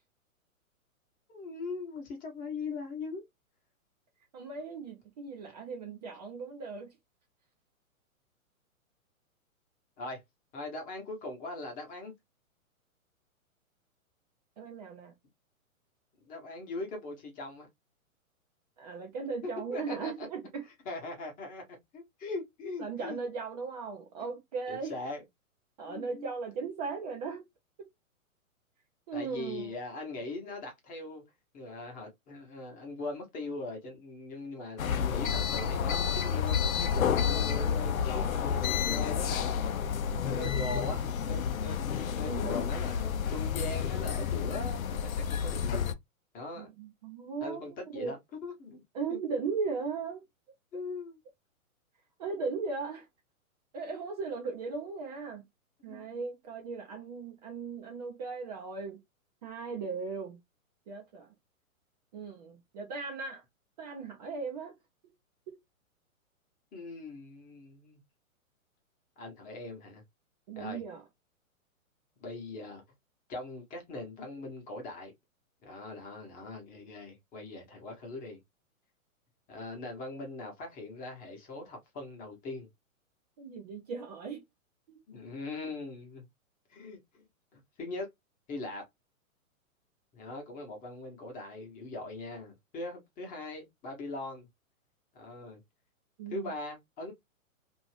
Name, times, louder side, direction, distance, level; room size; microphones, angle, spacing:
voice 1, 1.3-3.2 10.0-10.2 10.5-12.1 16.2-17.7 19.7-20.3 20.6-21.6 21.9-23.2 24.7-25.2 25.9-26.3 29.1-31.2 31.5-39.5 40.2-45.8 46.3-46.7 47.4-48.8 49.1-49.2 50.7-51.2 53.9-54.0 55.9-56.2 59.7-59.8 66.7-68.0 69.2-70.0 70.6-70.8 72.2-72.8 73.3-75.1 75.6-78.4 79.5-82.7 85.1-86.3 86.7-87.2 87.5-88.1 88.5-88.8 90.1-94.5 95.1-95.6 96.3-97.1, left 2 dB, 20° left, 0.9 m, -41 dB
voice 2, 4.3-6.9 14.6-15.1 18.8-20.6 22.8-24.9 25.8-27.4 29.1-29.7 42.2-42.6 46.6-48.1 48.9-50.2 52.2-53.1 53.7-55.4 55.8-59.0 59.4-60.4 60.9-61.3 62.1-63.4 63.8-64.7 65.5-65.6 70.5-71.0 83.4-84.4 96.2-96.5, right 4 dB, 30° right, 0.5 m, -37 dB
sound 1, 34.8-45.9, left 7 dB, 70° left, 0.6 m, -30 dB
2.7 x 2.5 x 3.1 m
hypercardioid pair, 125°, 42 cm